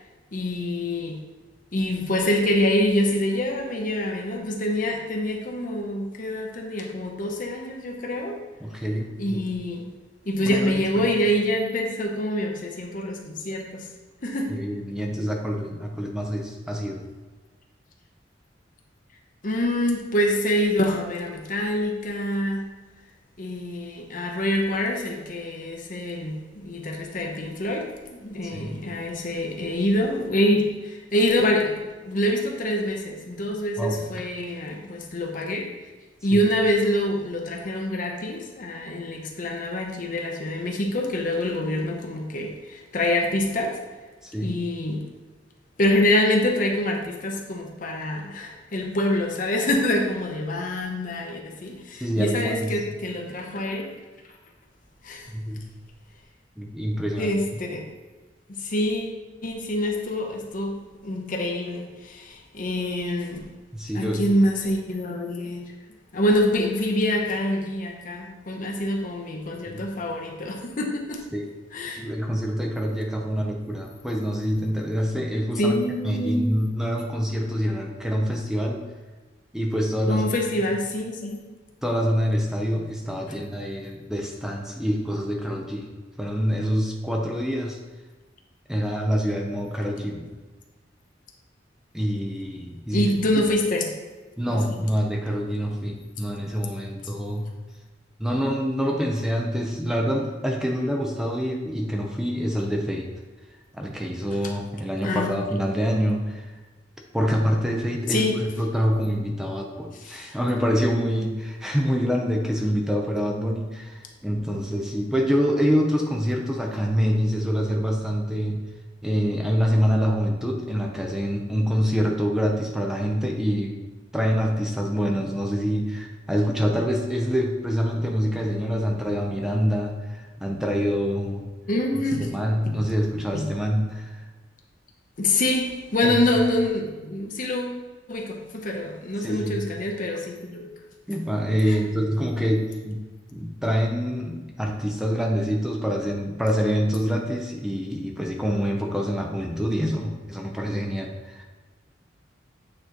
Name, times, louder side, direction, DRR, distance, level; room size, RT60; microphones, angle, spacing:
voice 1, 0.3-1.2 1.7-8.4 9.2-9.9 10.3-13.9 14.2-14.5 19.4-22.7 23.4-35.7 36.2-43.8 44.4-45.1 45.8-53.9 55.0-55.3 57.2-57.9 58.5-59.1 59.4-63.4 63.9-65.7 66.1-71.2 71.7-72.0 75.6-76.4 80.1-81.4 92.9-93.8 94.5-94.8 105.0-105.3 108.1-108.4 110.0-110.3 131.7-132.3 132.7-132.8 133.3-133.5 135.2-137.8 138.1-140.7 141.7-141.8, left 1 dB, 45° left, 2 dB, 0.8 m, -26 dB
voice 2, 8.6-9.4 10.4-11.2 14.5-17.0 28.4-28.8 33.8-34.0 36.3-36.4 44.2-44.5 52.0-52.8 55.3-55.7 56.6-57.3 63.7-64.3 69.7-69.9 71.3-71.4 72.0-78.8 79.5-80.3 81.8-85.9 86.2-87.8 88.7-90.3 91.9-93.1 93.3-93.4 94.4-97.5 98.2-103.1 103.7-106.5 107.1-118.6 119.0-123.7 124.1-131.5 132.2-134.2 136.0-136.2 139.2-139.6 141.1-143.0 143.3-151.4, equal, 5° right, 0 dB, 0.6 m, -26 dB
8.6 x 3.0 x 3.9 m, 1.3 s
head